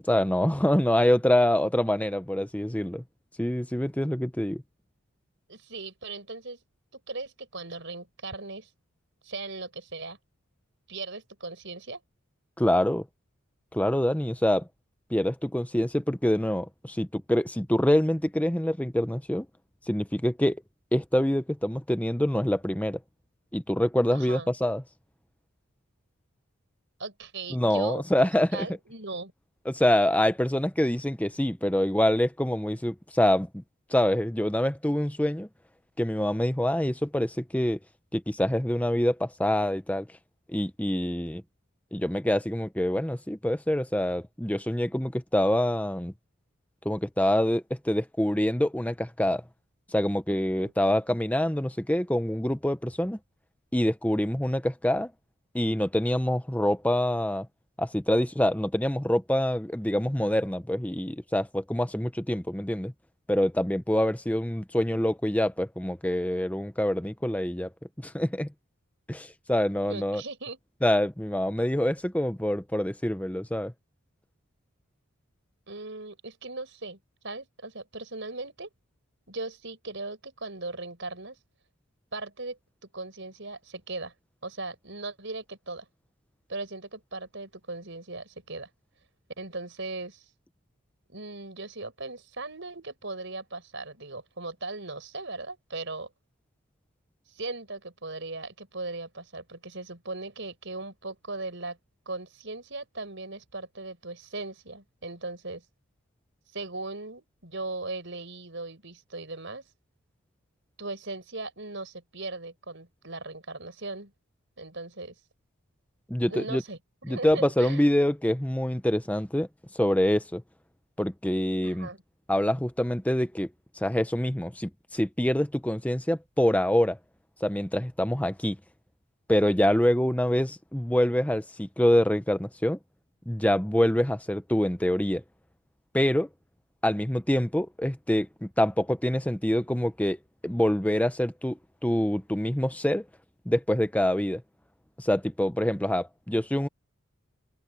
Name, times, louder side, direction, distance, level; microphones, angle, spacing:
voice 1, 0.1-3.0 3.4-4.6 12.6-13.1 13.7-14.7 15.1-19.5 19.9-20.6 20.9-23.0 23.5-24.8 27.5-28.7 29.7-33.6 33.9-35.5 36.0-37.8 38.1-40.1 40.5-41.4 41.9-46.1 46.8-49.4 49.9-53.2 53.7-55.1 55.5-57.5 57.8-62.9 63.3-67.7 68.0-68.5 69.1-70.2 70.8-73.7 116.1-116.6 117.0-119.5 119.7-120.4 121.0-121.9 122.3-123.5 123.8-127.0 127.4-128.6 129.3-132.8 133.3-135.2 135.9-136.3 136.8-140.2 140.4-143.0 143.5-144.4 145.0-146.7, left 1 dB, 5° left, 0.8 m, -25 dB
voice 2, 5.5-6.6 6.9-8.7 9.2-10.2 10.9-12.0 24.1-24.5 27.0-29.3 50.6-50.7 69.9-70.6 75.7-78.7 79.3-81.4 82.1-82.6 82.9-84.1 84.4-85.8 86.5-88.7 89.4-90.3 91.1-96.1 97.3-101.8 102.0-105.6 106.5-109.7 110.8-114.1 114.6-115.1 116.3-116.8 117.1-117.8 121.6-122.0, right 3 dB, 55° right, 6.7 m, -38 dB
head